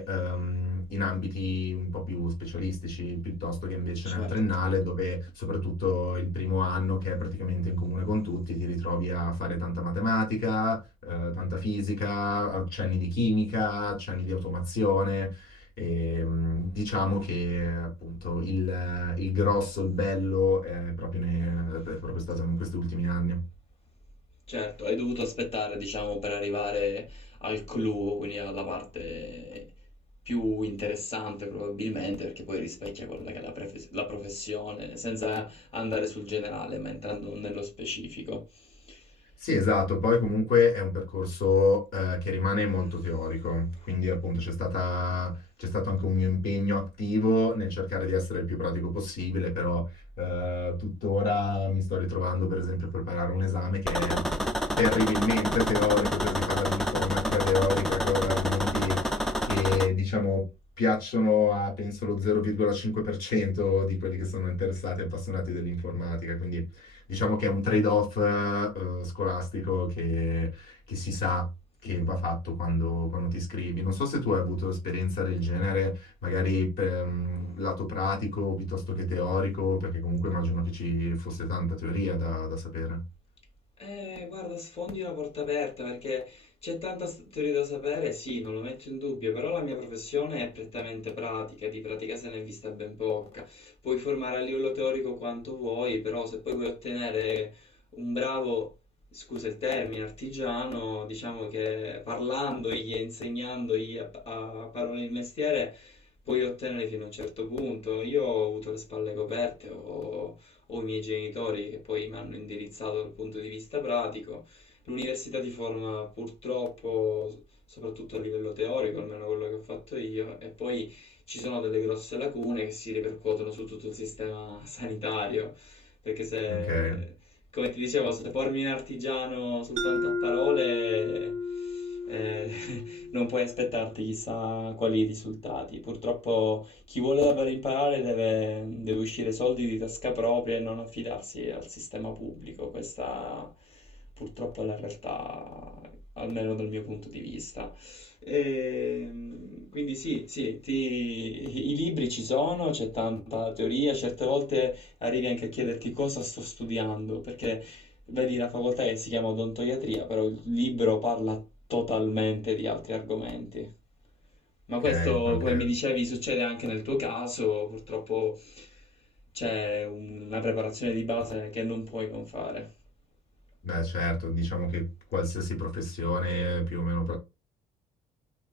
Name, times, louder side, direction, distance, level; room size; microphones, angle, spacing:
voice 1, 0.0-23.4 39.4-49.9 50.2-54.2 54.8-59.0 59.4-60.5 60.8-71.5 71.8-83.0 126.5-127.0 164.8-165.7 173.6-177.2, left 3 dB, 60° left, 1.2 m, -28 dB
voice 2, 4.0-4.4 24.5-29.7 30.3-38.4 38.9-39.0 83.8-98.7 99.1-106.0 106.3-117.4 117.7-127.1 127.5-143.9 144.2-145.9 146.2-161.4 161.7-163.7 164.7-168.8 169.3-172.7, left 3 dB, 35° left, 1.1 m, -31 dB
sound 1, 53.9-59.9, equal, ahead, 0.4 m, -29 dB
Mallet percussion, 129.8-134.3, left 3 dB, 45° right, 0.7 m, -33 dB
3.3 x 2.4 x 2.4 m
cardioid pair, 110°, 17 cm